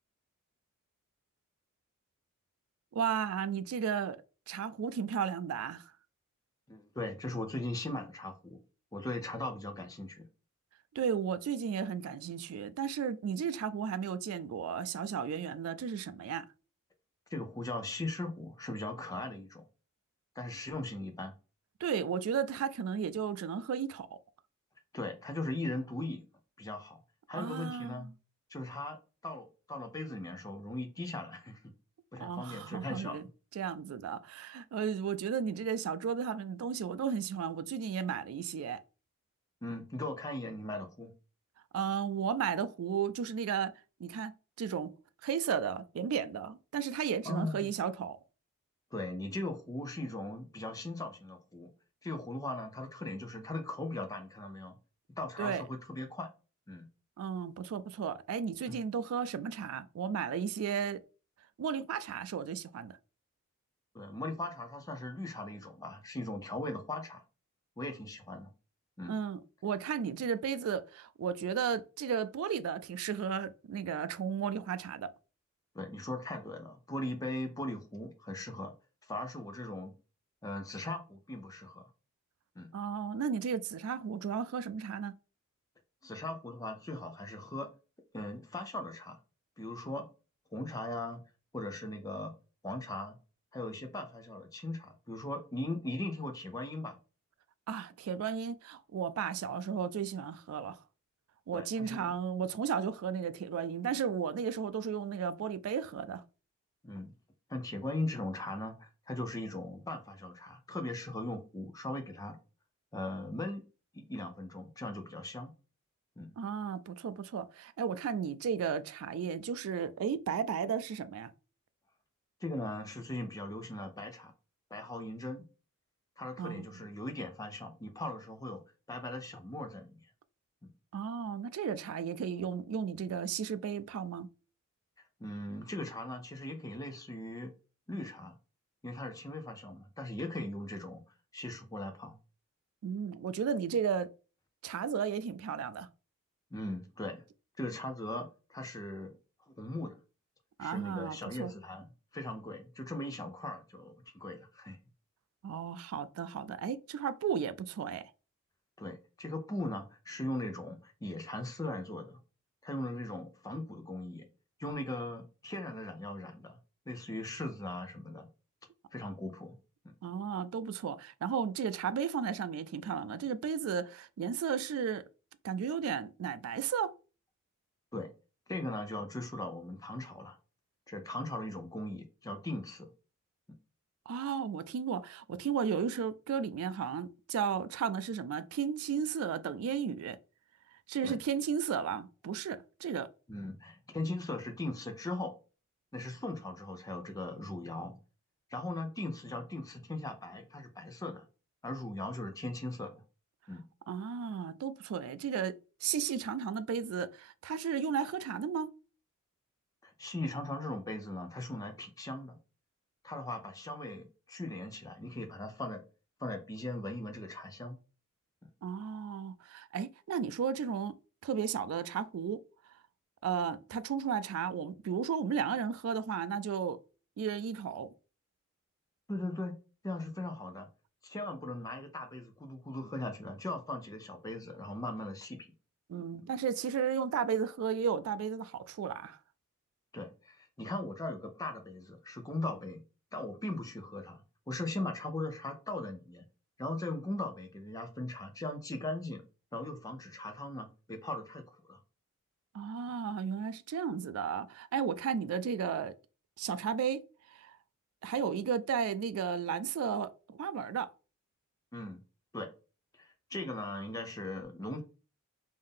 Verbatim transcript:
哇，你这个茶壶挺漂亮的啊。嗯，对，这是我最近新买的茶壶，我对茶道比较感兴趣。对，我最近也很感兴趣，但是你这个茶壶还没有见过，小小圆圆的，这是什么呀？这个壶叫西施壶，是比较可爱的一种，但是实用性一般。对，我觉得它可能也就只能喝一口对，它就是一人独饮比较好。还有一个问题啊。呢，就是它倒倒到杯子里面的时候容易滴下来，不太哦，方便，水太小了。这样子的，呃，我觉得你这个小桌子上面的东西我都很喜欢，我最近也买了一些。嗯，你给我看一眼你买的壶。嗯、我买的壶就是那个，你看这种黑色的扁扁的，但是它也只能喝一哦，小口。对，你这个壶是一种比较新造型的壶。这个壶的话呢，它的特点就是它的口比较大，你看到没有？倒茶的时候对。会特别快。嗯嗯，不错不错。哎，你最近嗯，都喝什么茶？我买了一些茉莉花茶，是我最喜欢的。对，茉莉花茶它算是绿茶的一种吧，是一种调味的花茶，我也挺喜欢的。嗯，嗯，我看你这个杯子，我觉得这个玻璃的挺适合那个冲茉莉花茶的。对，你说的太对了，玻璃杯、玻璃壶很适合，反而是我这种呃紫砂壶并不适合。嗯，哦，那你这个紫砂壶主要喝什么茶呢？紫砂壶的话，最好还是喝嗯发酵的茶，比如说红茶呀，或者是那个黄茶，还有一些半发酵的清茶，比如说您你一定听过铁观音吧？啊，铁观音，我爸小的时候最喜欢喝了。我对，它经是一常，我从小就喝那个铁观音，但是我那个时候都是用那个玻璃杯喝的。嗯，像铁观音这种茶呢，它就是一种半发酵茶，特别适合用壶稍微给它呃焖一一两分钟，这样就比较香。嗯，啊，不错不错。哎，我看你这个茶叶就是，哎，白白的是什么呀？这个呢是最近比较流行的白茶，白毫银针，它的特点就嗯。是有一点发酵，你泡的时候会有白白的小沫儿在里面。嗯哦，那这个茶也可以用用你这个西施杯泡吗？嗯，这个茶呢其实也可以类似于绿茶，因为它是轻微发酵嘛，但是也可以用这种稀释壶来泡。嗯，我觉得你这个茶则也挺漂亮的嗯，对，这个茶则它是红木的，是那个啊，不小叶紫错。檀，非常贵，就这么一小块儿就挺贵的。嘿，哦，好的好的，哎，这块布也不错哎。对，这个布呢是用那种野蚕丝来做的，它用的那种仿古的工艺，用那个天然的染料染的，类似于柿子啊什么的，非常古朴。嗯，啊，都不错。然后这个茶杯放在上面也挺漂亮的，这个杯子颜色是感觉有点奶白色。对，这个呢就要追溯到我们唐朝了，这是唐朝的一种工艺，叫定瓷。嗯哦，我听过，我听过有一首歌里面好像叫唱的是什么"天青色等烟雨"，这是对，天青色吧？不是这个。嗯，天青色是定瓷之后，那是宋朝之后才有这个汝窑。然后呢，定瓷叫定瓷天下白，它是白色的，而汝窑就是天青色的。嗯，啊，都不错哎。这个细细长长的杯子，它是用来喝茶的吗？细细长长这种杯子呢，它是用来品香的。它的话把香味聚敛起来，你可以把它放在放在鼻尖闻一闻这个茶香。哦，哎，那你说这种特别小的茶壶，呃，它冲出来茶，我们比如说我们两个人喝的话，那就一人一口。对对对，这样是非常好的，千万不能拿一个大杯子咕嘟咕嘟喝下去的，就要放几个小杯子，然后慢慢的细品。嗯，但是其实用大杯子喝也有大杯子的好处啦。对，你看我这儿有个大的杯子，是公道杯，但我并不去喝它，我是先把茶壶的茶倒在里面，然后再用公道杯给大家分茶，这样既干净，然后又防止茶汤呢被泡得太苦了。啊，原来是这样子的啊。哎，我看你的这个小茶杯，还有一个带那个蓝色花纹儿的。嗯，对，这个呢应该是龙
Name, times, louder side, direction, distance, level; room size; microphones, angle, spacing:
voice 1, 2.9-4.2 4.5-5.9 10.9-16.5 21.8-24.2 27.3-28.1 32.2-33.2 33.6-38.8 41.7-43.7 44.0-44.3 44.6-44.9 45.2-48.2 55.4-55.6 57.2-61.0 61.6-63.0 69.1-75.1 82.7-85.1 97.7-100.8 101.5-106.2 116.4-121.3 126.4-126.8 130.9-134.3 142.8-144.1 144.6-145.9 150.6-151.5 155.4-158.0 170.0-175.0 175.4-176.9 184.1-190.2 190.9-193.1 203.9-208.7 218.6-221.0 221.2-222.4 223.2-226.8 227.2-227.9 235.9-239.2 252.5-255.9 256.4-257.0 257.3-257.6 258.0-260.9, right 7 dB, 85° right, 0.3 m, -34 dB
voice 2, 6.7-8.6 8.9-10.2 17.3-19.7 20.4-21.3 24.9-26.2 26.6-27.0 27.3-28.1 28.5-29.0 29.2-31.7 32.1-33.3 39.6-41.1 47.2-47.7 48.9-51.7 52.0-54.8 55.2-56.3 56.7-56.9 58.7-58.8 63.9-67.2 67.8-68.5 69.0-69.2 75.7-78.7 79.0-79.9 80.4-81.8 82.6-82.7 86.0-87.7 88.1-89.2 89.6-90.1 90.5-91.2 91.5-92.3 92.6-93.2 93.5-97.0 101.5-102.0 106.8-107.1 107.5-112.4 112.9-113.6 113.9-115.5 116.2-116.4 122.4-124.3 124.7-125.4 126.2-128.6 128.9-130.0 130.6-130.7 135.2-137.5 137.9-138.3 138.8-141.0 141.3-142.2 146.5-147.2 147.6-149.2 149.5-150.0 150.6-151.9 152.1-154.8 158.8-162.2 162.6-164.3 164.6-166.6 166.9-168.2 168.9-169.6 169.8-169.9 177.9-178.1 178.5-180.4 180.9-182.9 191.0-191.2 193.3-195.4 195.9-198.0 198.5-201.2 201.6-203.0 203.5-203.6 209.8-212.4 213.0-215.8 216.2-217.8 229.1-229.6 229.8-230.7 231.0-235.5 239.9-242.8 243.1-246.3 246.6-249.2 249.5-251.8 261.7-262.0 262.3-262.5 263.0-264.8, left 1 dB, 15° left, 0.5 m, -39 dB
3.6 x 2.6 x 3.7 m
head